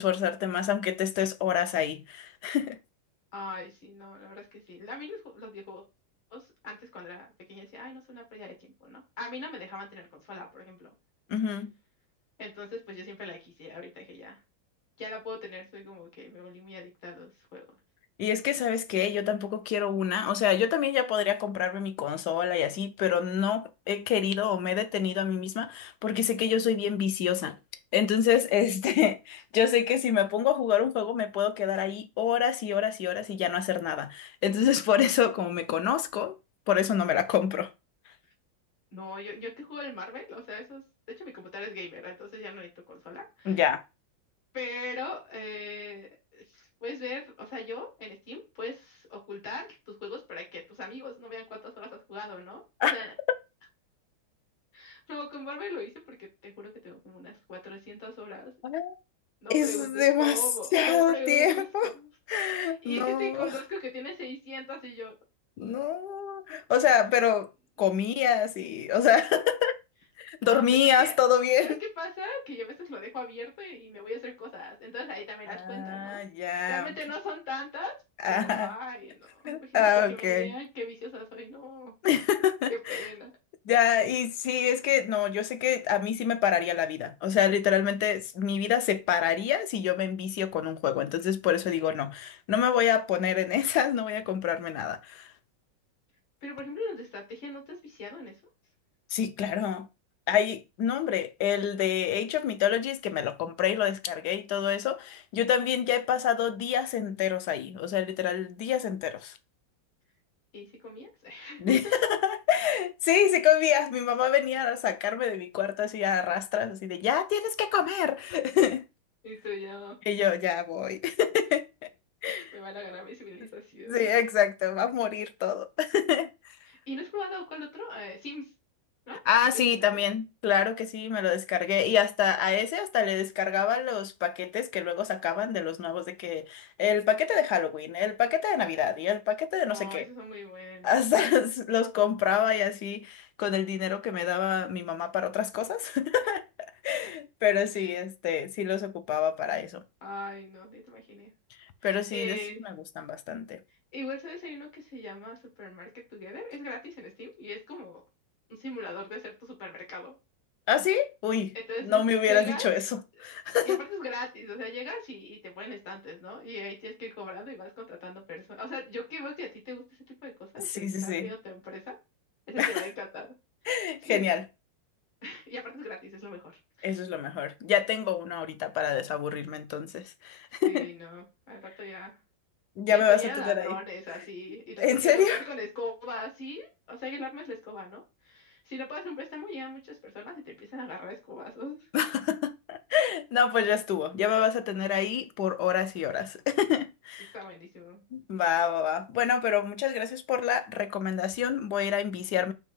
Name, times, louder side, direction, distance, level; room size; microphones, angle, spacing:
voice 1, 0.0-2.8 11.3-11.7 18.2-27.6 27.9-36.3 36.7-37.7 43.5-43.8 52.8-53.0 58.6-58.9 59.5-60.4 60.7-61.9 62.3-63.5 65.6-67.5 67.8-69.8 70.2-71.8 75.5-76.9 78.2-78.7 79.4-80.5 82.0-83.1 83.7-95.3 99.1-99.9 100.3-109.3 111.6-118.9 120.1-121.6 122.2-122.6 123.9-126.3 129.3-140.0 140.8-146.4 146.8-149.8 151.8-152.4 152.7-153.6 160.7-161.5 161.8-162.8 163.2-163.8 170.7-171.3 172.6-172.8 173.7-174.4 176.8-180.9 182.8-183.8 184.8-185.4 191.9-197.3 198.1-202.5, left 10 dB, 70° left, 1.1 m, -27 dB
voice 2, 3.3-5.8 6.3-8.5 8.8-10.9 12.4-14.4 15.0-17.6 38.9-40.8 41.2-43.6 44.5-53.1 54.7-58.5 59.4-62.1 62.6-65.1 70.4-70.6 71.0-71.1 71.6-76.2 76.5-78.0 78.3-81.9 82.7-83.3 96.4-98.4 110.5-112.0 119.2-120.0 122.2-124.1 126.7-128.5 129.1-129.2 129.5-130.0 139.7-141.0 147.7-147.9 150.0-151.3 151.8-152.7 153.9-158.0 158.5-160.1 161.5-162.7 163.2-163.3 163.6-169.8 170.2-172.0 172.5-173.3 174.0-174.2 175.2-176.5 176.8-177.0 180.5-182.2 182.9-191.8 197.3-198.0, left 3 dB, 85° left, 2.7 m, -40 dB
6.3 x 2.9 x 5.4 m
omnidirectional pair, 2.1 m